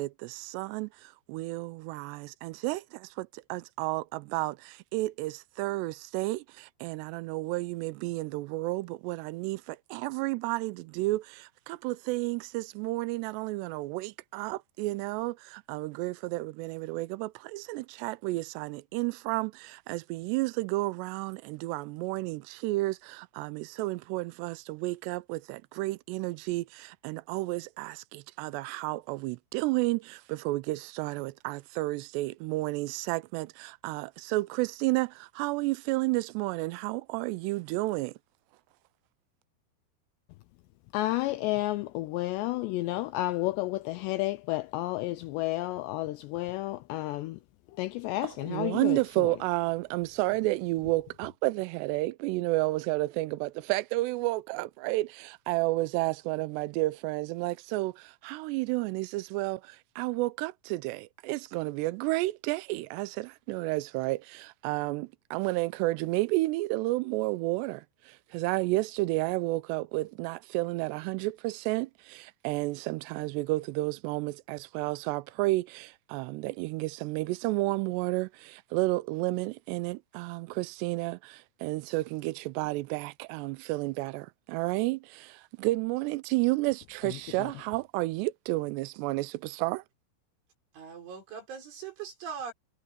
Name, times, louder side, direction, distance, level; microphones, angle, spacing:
voice 1, 0.0-38.1 48.5-89.8, right 20 dB, 90° right, 2.4 m, -31 dB
voice 2, 40.9-47.4 47.7-49.4 87.0-87.5, left 17 dB, 85° left, 2.5 m, -31 dB
voice 3, 90.7-92.5, right 7 dB, 75° right, 8.1 m, -40 dB
omnidirectional pair, 5.6 m